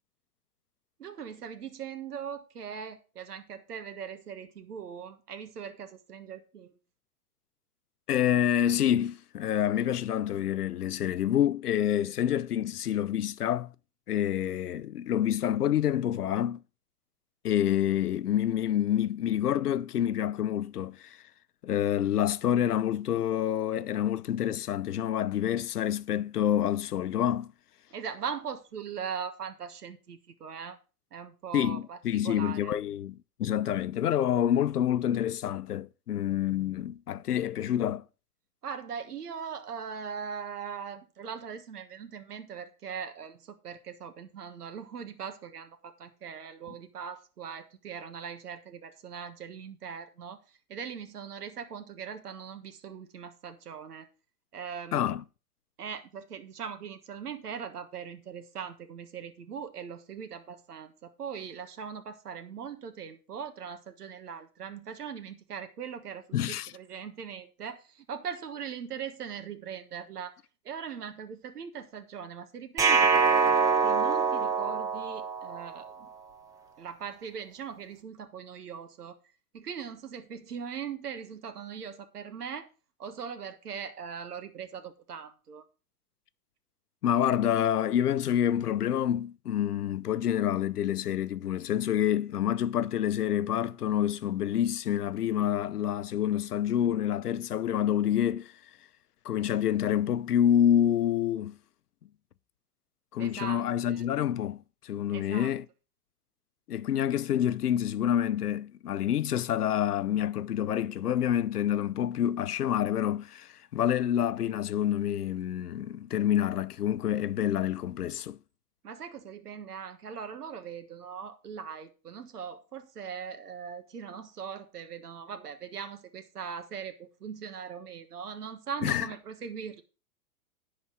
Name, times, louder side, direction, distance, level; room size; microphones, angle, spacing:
voice 1, 1.0-6.7 27.9-30.8 31.1-32.7 38.6-54.1 54.5-55.2 55.8-70.4 70.6-76.1 76.8-79.2 79.5-82.7 83.0-85.6 103.2-104.0 105.1-105.5 118.8-129.8, right 7 dB, 85° right, 1.5 m, -40 dB
voice 2, 8.1-13.7 14.1-16.6 17.4-21.2 21.6-27.5 31.5-38.0 54.9-55.2 66.3-66.7 87.0-98.5 99.2-101.5 103.1-105.7 106.7-118.4 128.8-129.1, left 10 dB, 90° left, 0.8 m, -27 dB
sound 1, 72.8-75.9, right 5 dB, 10° right, 0.4 m, -24 dB
11.0 x 4.2 x 6.2 m
hypercardioid pair, 120°, 45 cm